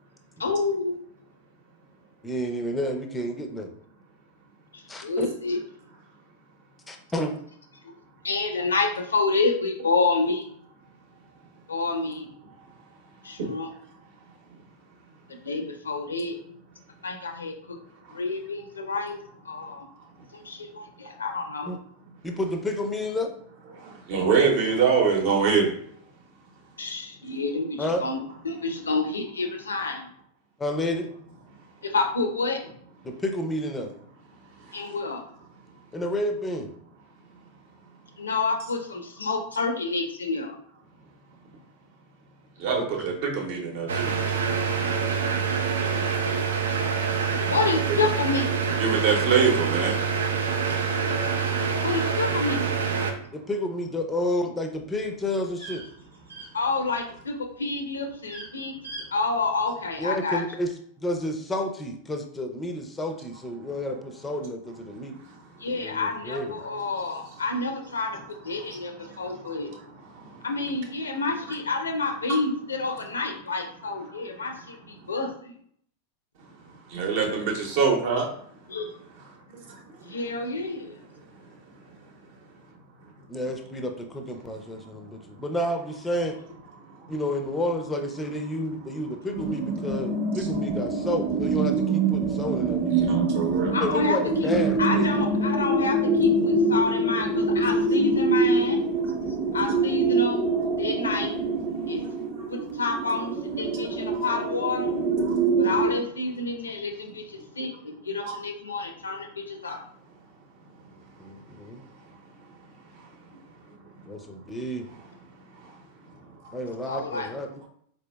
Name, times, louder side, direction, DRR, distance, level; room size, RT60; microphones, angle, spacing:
voice 1, 0.4-1.0 4.7-5.6 8.2-10.5 11.7-12.3 13.2-13.7 15.4-16.4 17.0-17.8 18.1-19.9 20.3-21.7 26.8-30.1 31.8-32.6 34.7-35.2 38.2-40.6 44.7-44.9 47.5-48.5 51.8-52.7 56.5-58.7 59.1-60.4 65.6-68.2 68.4-69.7 70.4-75.5 78.7-78.9 80.0-81.0 93.7-94.5 94.8-98.9 99.5-100.5 100.8-101.3 101.9-102.0 102.5-105.0 105.6-109.8 116.9-117.3, left 3 dB, 75° left, 4 dB, 0.5 m, -28 dB
voice 2, 2.2-3.7 4.9-5.3 6.9-7.4 21.6-21.8 22.2-23.3 27.8-28.1 30.6-31.1 33.0-33.9 35.9-36.7 42.7-42.9 53.3-55.8 60.0-60.7 61.0-65.1 65.7-66.6 83.3-86.4 87.1-93.1 93.8-95.2 111.2-111.9 114.0-114.9 116.5-117.7, left 1 dB, 10° left, 4 dB, 0.5 m, -30 dB
voice 3, 23.7-25.7 34.7-34.9 42.6-44.1 47.4-47.5 48.8-50.0 68.6-68.7 69.0-69.6 70.1-70.5 76.9-78.3 79.7-79.8 87.0-87.1 93.0-93.8 102.4-102.5 104.1-104.2 105.2-105.3 108.2-108.4 115.6-115.7, right 5 dB, 50° right, 1 dB, 0.8 m, -25 dB
sound 1, 43.9-53.1, right 6 dB, 65° right, 0.4 m, -26 dB
sound 2, 54.8-57.2 57.4-57.8 58.1-58.5 58.8-59.1 59.4-59.5, right 2 dB, 85° right, 1.0 m, -42 dB
sound 3, 89.3-106.0, right 3 dB, 20° right, 0.8 m, -25 dB
4.1 x 2.7 x 2.2 m, 0.62 s
figure-of-eight pair, 90°, 0 cm